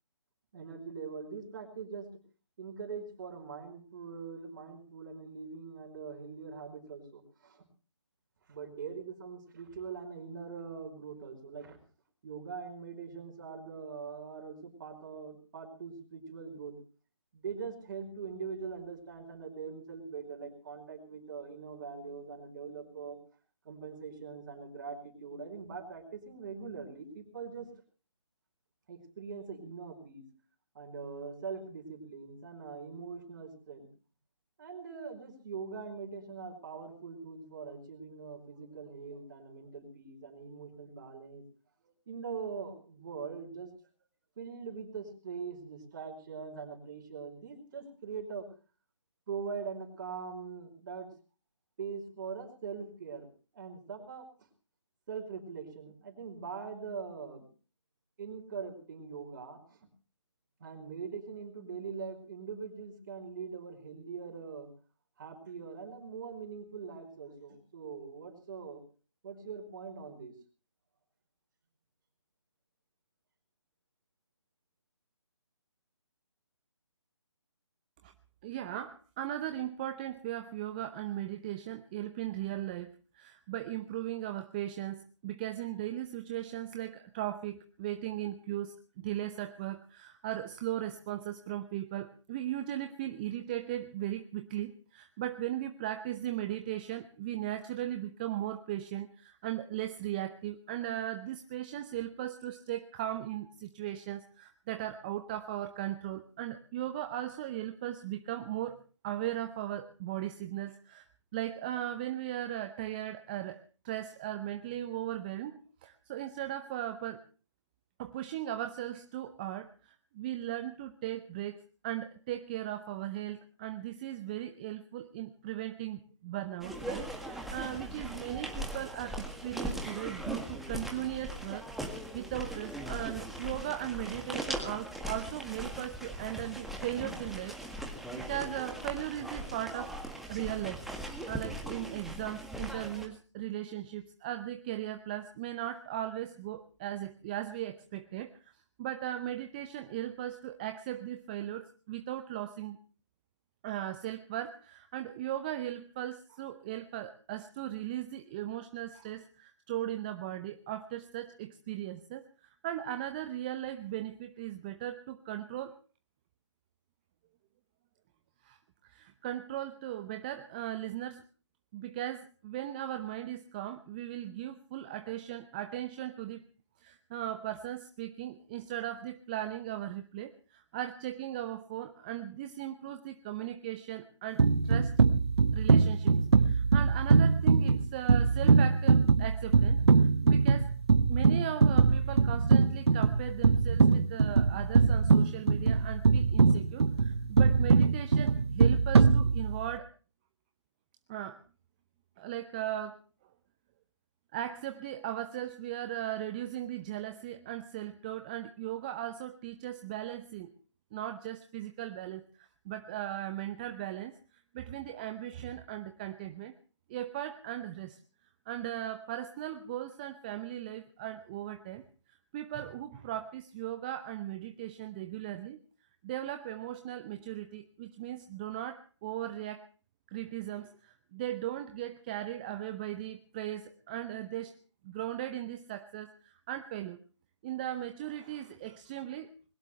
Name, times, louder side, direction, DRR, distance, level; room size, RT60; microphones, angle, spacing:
voice 1, 0.5-2.1 2.6-7.6 8.5-11.8 12.2-16.8 17.3-23.2 23.6-27.7 28.9-30.3 30.7-33.9 34.6-41.4 42.1-43.7 44.4-48.5 49.3-51.1 51.8-53.3 53.5-54.3 55.1-57.5 58.2-59.9 60.6-64.7 65.2-68.8 69.2-70.3, right 5 dB, 40° right, 6 dB, 4.9 m, -42 dB
voice 2, 78.4-111.0 111.3-113.6 113.8-117.2 118.0-140.0 140.3-148.5 148.8-152.8 153.6-165.8 168.4-171.2 171.7-176.4 176.8-185.0 185.5-190.7 191.1-199.9 201.1-201.4 202.2-203.0 204.3-210.5 210.9-214.2 214.5-216.5 216.9-218.0 218.5-225.6 226.0-229.7 230.1-234.5 234.8-237.0 237.4-239.3, right 12 dB, 20° right, 8 dB, 0.7 m, -38 dB
sound 1, 126.6-143.1, right 1 dB, ahead, 1.7 m, -40 dB
sound 2, 184.4-199.8, right 5 dB, 60° right, 1.2 m, -23 dB
21.0 x 18.5 x 3.3 m, 0.36 s
figure-of-eight pair, 155°, 16 cm